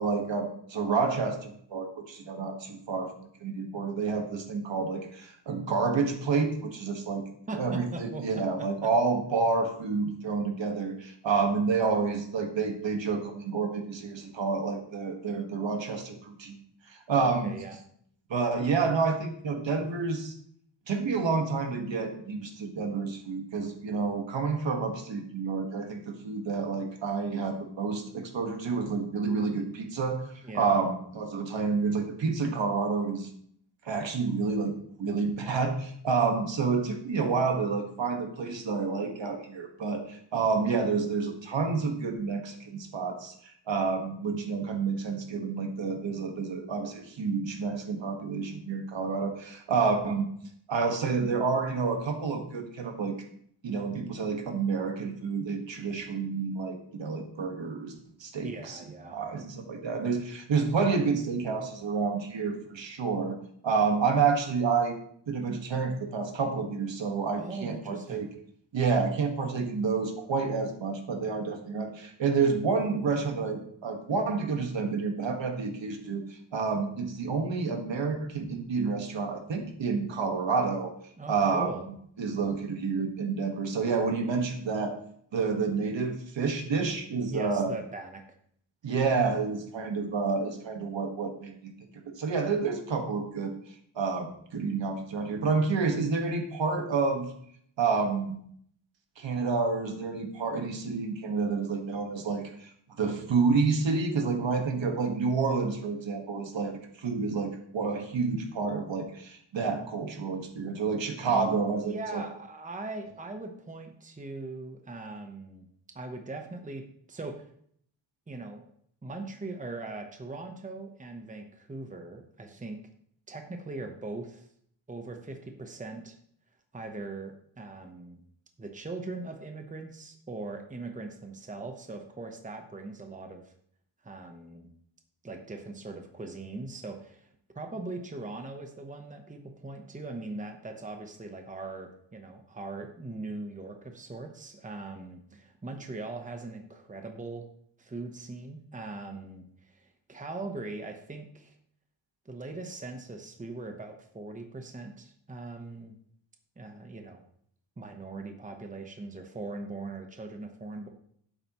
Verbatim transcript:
like um so Rochester, New York, which is you know not too far from the Canadian border, they have this thing called like a garbage plate, which is just like everything, yeah, like all bar food thrown together. Um, and they always like they they jokingly or maybe seriously call it like the the the Rochester poutine. Um, Okay, yeah. but yeah, no, I think you know Denver's. It took me a long time to get used to Denver's food because you know coming from upstate New York, I think the food that like I had the most exposure to was like really really good pizza. Yeah. Um, lots of Italian immigrants. Like the pizza in Colorado is actually really like really bad. Um, so it took me a while to like find the places that I like out here. But um, yeah, there's there's tons of good Mexican spots, um, which you know kind of makes sense given like the there's a there's a obviously a huge Mexican population here in Colorado. Um, I'll say that there are you know a couple of good kind of like you know when people say like American food, they traditionally mean like you know like burgers and steaks Yeah, and yeah. pies and stuff like that. And there's there's plenty of good steakhouses around here for sure. Um, I'm actually I've been a vegetarian for the past couple of years, so I Oh, can't interesting. partake. Yeah, I can't partake in those quite as much, but they are definitely around. And there's one restaurant that I I've wanted to go to since I've been here, but haven't had the occasion to. Um, it's the only American Indian restaurant I think in Colorado. Oh, Um, cool. is located here in, in Denver. So yeah, when you mentioned that the the native fish dish is Yes, uh the bannock. yeah, is kind of uh is kind of what what made me think of it. So yeah, there, there's a couple of good um good eating options around here. But I'm curious, is there any part of um Canada or is there any part any city in Canada that is like known as like the foodie city? Because like when I think of like New Orleans, for example, is like food is like what a huge part of like that cultural experience, or like Chicago as an Yeah, example. I I would point to um I would definitely so you know, Montreal or uh, Toronto and Vancouver, I think technically are both over fifty percent either um, the children of immigrants or immigrants themselves. So, of course, that brings a lot of um, like different sort of cuisines. So, probably Toronto is the one that people point to. I mean, that that's obviously like our, you know, our New York of sorts. Um, Montreal has an incredible food scene. Um, Calgary, I think the latest census, we were about forty percent, um, uh, you know, minority populations or foreign born or the children of foreign.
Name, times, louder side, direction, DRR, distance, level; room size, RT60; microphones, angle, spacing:
voice 1, 0.0-7.2 7.5-16.6 16.9-17.6 18.3-20.3 20.9-33.3 33.9-34.7 35.0-50.3 50.7-53.1 53.6-58.8 59.1-63.3 63.6-65.0 65.3-68.3 68.7-80.9 81.3-81.7 82.2-85.0 85.3-87.7 88.8-91.7 92.1-93.5 94.0-97.3 97.8-98.4 99.2-102.7 103.0-112.2, right 4 dB, 70° right, 4 dB, 1.7 m, -29 dB
voice 2, 7.5-8.7 17.1-17.8 30.4-30.8 58.4-59.2 67.4-68.3 81.2-81.9 87.3-88.2 111.2-111.5 111.8-115.7 115.9-117.5 118.3-118.7 119.0-122.8 123.3-124.5 124.9-126.2 126.7-128.2 128.6-133.5 134.0-134.7 135.2-137.3 137.5-147.5 147.8-151.6 152.2-156.0 156.6-157.2 157.8-160.9, right 3 dB, 15° right, 4 dB, 1.0 m, -40 dB
11.5 x 9.0 x 3.1 m, 0.64 s
wide cardioid pair, 160°, 47 cm